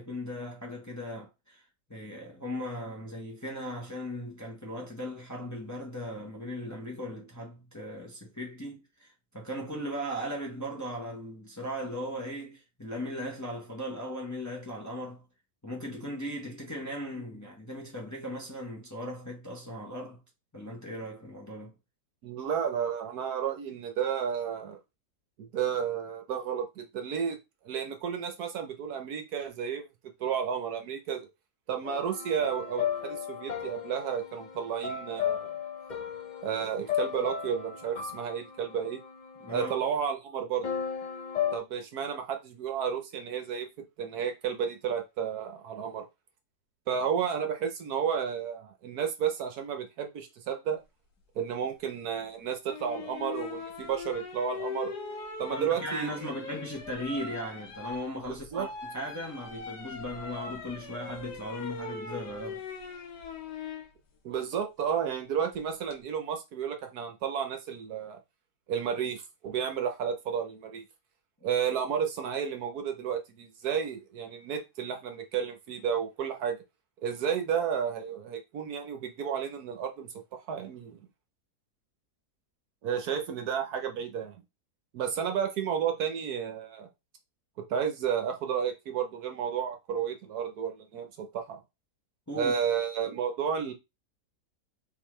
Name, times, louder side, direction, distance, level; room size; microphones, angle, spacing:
voice 1, 0.0-1.6 1.9-15.2 15.6-20.2 20.5-21.8 39.4-39.7 55.5-62.6 92.3-92.5, equal, 15° left, 0.9 m, -38 dB
voice 2, 22.2-24.8 25.4-27.4 27.6-29.8 30.2-31.3 31.7-35.5 36.4-39.0 39.5-40.7 41.5-43.7 44.0-46.0 46.9-50.8 51.3-54.9 55.4-56.3 58.5-58.7 64.2-68.2 68.7-70.8 71.4-76.6 77.0-80.1 80.5-81.0 82.8-84.4 84.9-86.9 87.6-91.6 92.3-93.7, right 7 dB, 70° right, 1.2 m, -32 dB
sound 1, 31.8-39.8 40.6-41.6, left 8 dB, 55° left, 0.5 m, -35 dB
sound 2, 52.7-63.9 65.5-66.0, left 4 dB, 80° left, 1.6 m, -40 dB
4.0 x 3.9 x 3.1 m
omnidirectional pair, 1.8 m